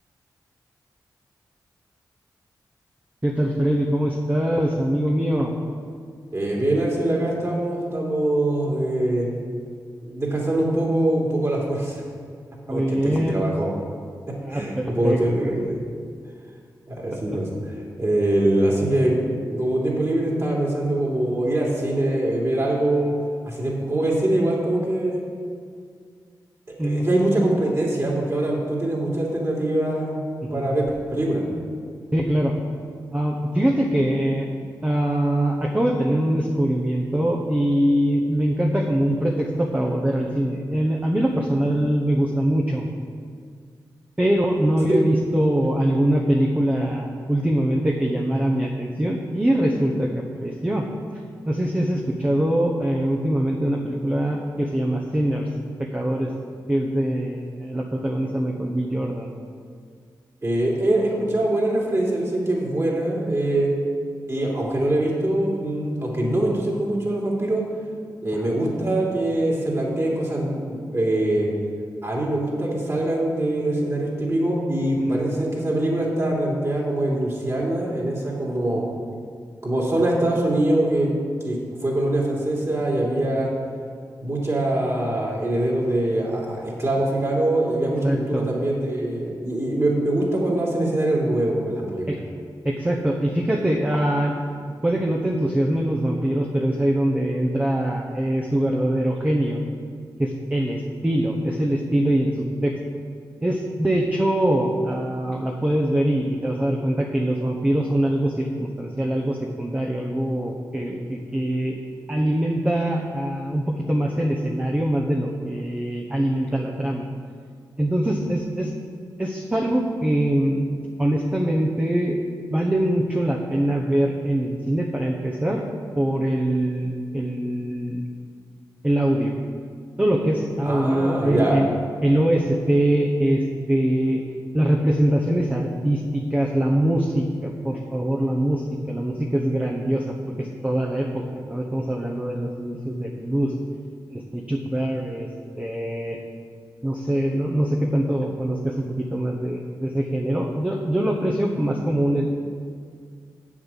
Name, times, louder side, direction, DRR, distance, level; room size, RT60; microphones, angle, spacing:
voice 1, 3.2-5.5 12.7-13.4 14.5-15.5 26.8-27.1 30.4-30.6 32.1-32.5 33.1-34.5 34.8-42.9 44.2-50.9 51.4-55.5 55.8-56.3 56.7-59.3 68.3-68.5 75.1-75.2 88.0-88.5 92.1-92.2 92.6-94.4 94.8-99.6 100.2-102.8 103.4-111.8 112.1-117.1 117.8-118.7 119.2-120.6 121.0-122.2 122.5-125.6 126.0-128.0 128.8-129.3 130.0-131.7 132.0-134.2 134.5-143.5 144.1-145.3 145.6-146.2 146.8-152.3, right 1 dB, 20° right, -1 dB, 1.1 m, -23 dB
voice 2, 6.3-9.3 10.0-12.0 12.7-13.7 14.5-15.8 16.9-17.5 18.0-23.1 23.4-25.2 26.8-31.4 44.9-45.0 60.4-63.7 64.3-67.6 68.2-71.5 72.0-78.8 79.6-81.1 81.4-83.5 84.2-92.2 130.6-131.6, right 1 dB, 35° right, -3 dB, 3.3 m, -23 dB
8.0 x 7.4 x 7.4 m, 2.1 s
cardioid pair, 60°, 8 cm